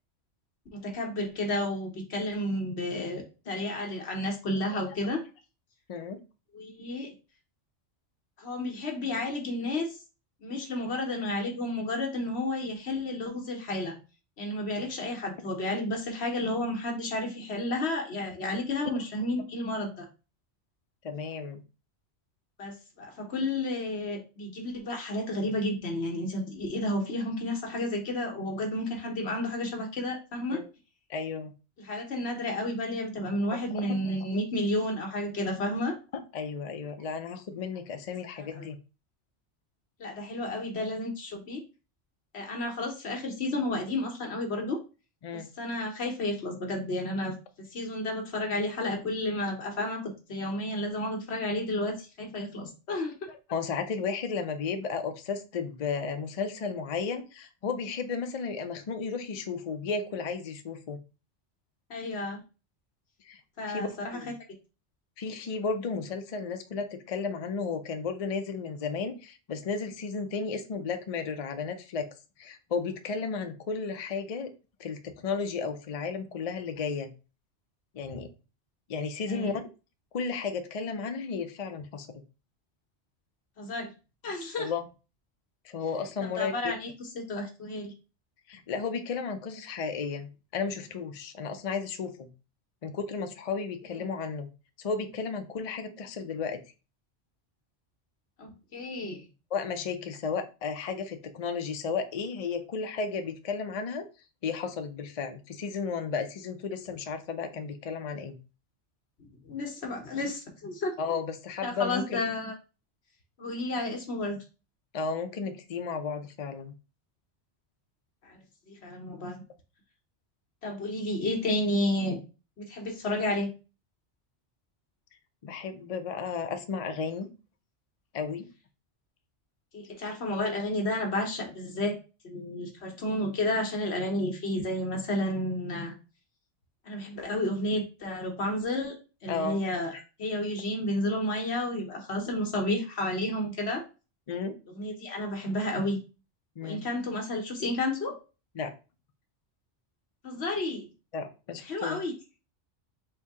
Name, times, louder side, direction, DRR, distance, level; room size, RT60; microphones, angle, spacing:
voice 1, 0.7-5.2 6.5-7.1 8.4-10.0 10.4-14.0 14.4-20.1 22.6-30.6 31.8-35.9 38.4-38.6 40.0-41.6 42.3-44.8 45.3-53.3 61.9-62.4 63.6-64.3 79.3-79.5 83.6-83.9 84.2-84.7 86.2-87.9 98.4-99.2 109.2-111.0 111.6-112.5 113.4-114.4 118.2-118.4 118.7-119.4 120.6-122.2 122.6-123.5 129.7-132.0 132.2-135.9 136.8-143.8 144.7-146.0 146.6-148.1 150.2-150.9 151.6-152.1, left 1 dB, 70° left, 2 dB, 1.3 m, -31 dB
voice 2, 21.0-21.6 30.5-30.7 31.1-31.5 33.5-34.3 36.1-38.8 45.2-45.5 53.3-61.0 63.2-63.4 63.7-63.9 64.1-64.3 65.2-72.1 72.4-74.5 74.8-77.1 77.9-78.3 78.9-79.6 80.1-82.1 84.6-84.9 85.6-86.7 88.5-92.3 92.8-94.5 94.8-96.6 99.5-104.0 104.4-108.4 111.0-112.2 114.9-116.7 125.4-127.3 128.1-128.5 139.3-139.6 144.3-144.6 146.6-146.8 148.6-148.7 151.1-152.0, left 5 dB, 50° left, 6 dB, 0.4 m, -33 dB
4.5 x 2.7 x 3.5 m, 0.31 s
omnidirectional pair, 1.2 m